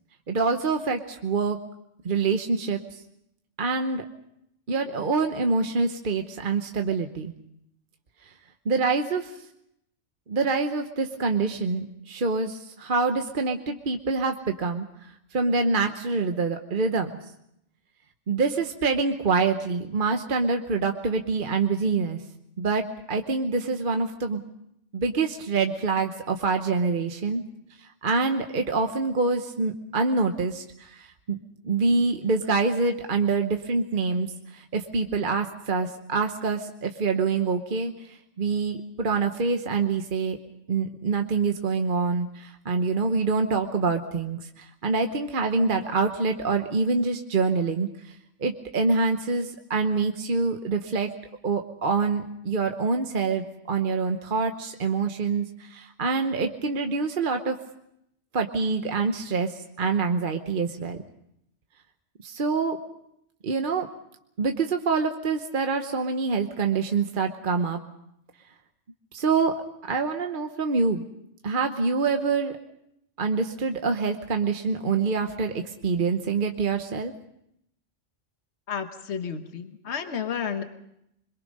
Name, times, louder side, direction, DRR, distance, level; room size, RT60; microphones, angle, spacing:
voice 1, 0.3-1.6 2.0-3.0 3.6-4.1 4.7-7.3 8.6-9.4 10.3-17.1 18.3-22.2 22.6-24.4 24.9-27.4 27.8-40.4 40.7-51.1 51.4-57.6 58.3-61.0 62.2-62.8 63.4-63.9 64.4-67.8 69.1-69.6 69.8-71.1 71.4-72.6 73.2-77.1, right 4 dB, 45° right, 5 dB, 1.2 m, -26 dB
voice 2, 78.7-80.6, left 7 dB, 65° left, 7 dB, 1.5 m, -31 dB
25.0 x 22.5 x 5.4 m, 0.77 s
omnidirectional pair, 1.2 m